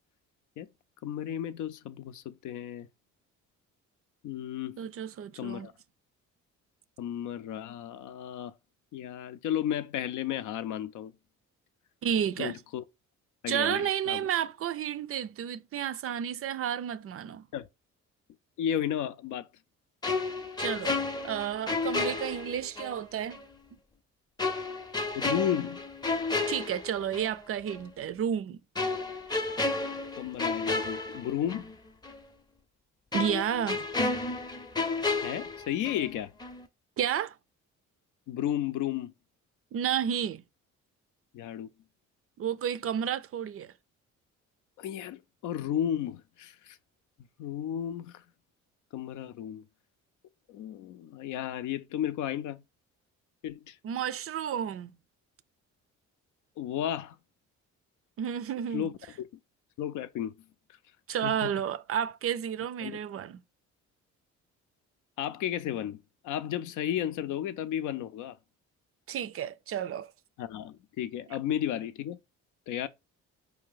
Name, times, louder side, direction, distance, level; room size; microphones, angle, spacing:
voice 1, 1.0-2.9 4.2-4.8 5.4-5.7 7.0-8.5 8.9-11.1 12.4-12.8 13.4-14.2 17.5-17.7 18.6-19.5 25.1-25.8 30.2-31.7 35.2-36.3 38.3-39.1 41.3-41.7 44.8-46.8 47.4-48.2 48.9-49.6 50.5-52.6 53.4-53.8 56.6-57.2 58.7-59.3 59.8-60.3 61.2-61.5 62.8-63.0 65.2-66.0 66.2-68.4 70.4-72.2 72.7-72.9, left 10 dB, 80° left, 0.5 m, -33 dB
voice 2, 4.8-5.7 12.0-12.6 13.5-17.4 20.6-21.0 21.2-23.4 26.5-28.6 33.1-33.9 37.0-37.3 39.7-40.4 42.4-43.7 53.8-54.9 58.2-58.9 61.1-63.4 69.1-70.1, right 9 dB, 50° right, 0.4 m, -31 dB
sound 1, 20.0-23.0 23.3-23.4 24.4-27.4 27.7-27.9 28.8-31.8 32.0-32.2 33.1-36.1 36.4-36.6, left 3 dB, 15° left, 0.6 m, -32 dB
4.7 x 2.8 x 3.9 m
cardioid pair, 90°, 30 cm